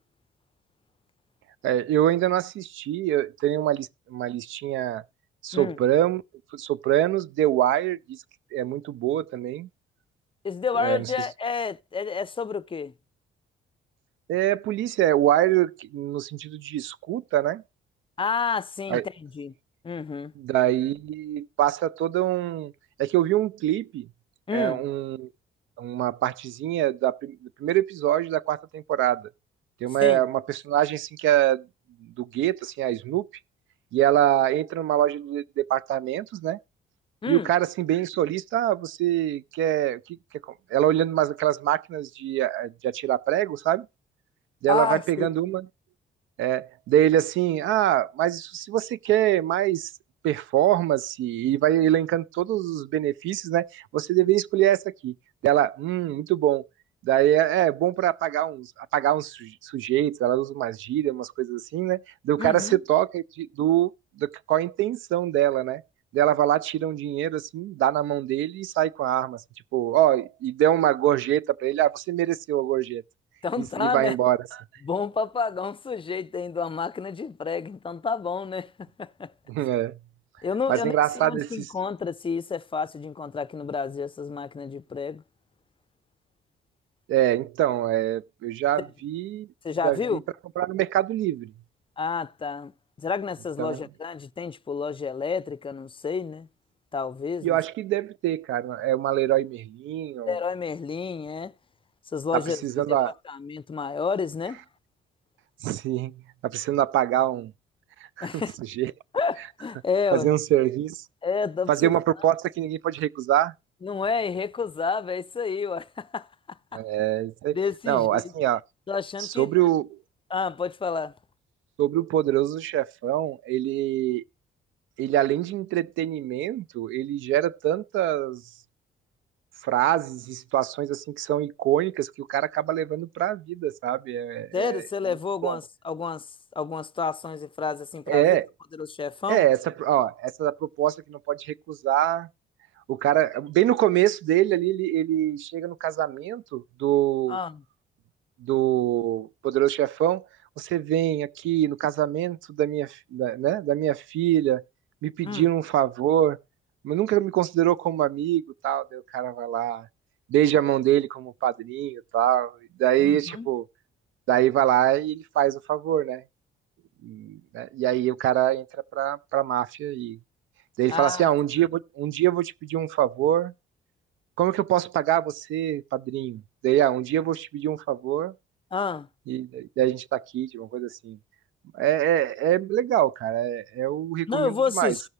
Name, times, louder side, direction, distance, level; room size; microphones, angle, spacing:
voice 1, 1.6-5.0 5.4-6.2 6.5-8.2 8.5-9.7 10.8-11.1 14.3-17.6 18.9-19.1 20.4-22.7 23.0-24.1 24.5-25.3 25.8-29.3 29.8-31.7 32.2-33.3 33.9-36.6 37.3-40.0 40.5-43.9 44.6-45.7 46.4-49.9 50.2-55.1 55.4-56.7 57.0-62.0 62.2-65.8 66.1-69.4 69.7-73.0 73.6-74.4 79.5-79.9 80.7-81.7 87.1-89.5 89.8-90.0 90.6-91.5 93.6-93.8 97.4-100.3 102.3-103.1 105.6-106.1 106.4-107.5 108.2-108.4 108.7-108.9 110.1-111.0 111.7-113.5 116.7-117.6 117.9-118.6 119.2-120.0 121.8-124.2 125.0-128.4 129.6-134.8 135.4-135.6 138.1-138.5 139.3-142.3 142.9-147.4 148.4-150.2 150.6-154.6 155.0-156.4 156.8-159.9 160.3-163.6 164.3-166.2 167.0-168.7 168.9-170.2 170.8-173.5 174.4-178.3 179.3-181.2 181.7-185.0, right 13 dB, 80° right, 0.5 m, -24 dB
voice 2, 10.4-12.9 18.2-19.5 19.8-20.3 24.5-24.8 30.0-30.2 37.2-37.5 44.7-45.3 62.4-62.8 73.4-74.1 74.8-79.3 80.4-85.2 89.6-90.2 92.0-92.7 93.0-96.5 96.9-97.6 100.3-101.5 102.1-102.6 102.9-104.6 108.2-108.6 109.1-110.3 111.2-111.9 113.8-116.3 117.5-118.3 118.9-119.5 120.3-121.1 134.5-136.3 136.6-138.4 138.8-139.5 147.3-147.6 155.2-155.5 163.0-163.5 170.9-171.3 178.7-179.1 184.3-185.0, left 5 dB, 25° left, 0.5 m, -29 dB
16.5 x 6.7 x 3.1 m
cardioid pair, 90°, 20 cm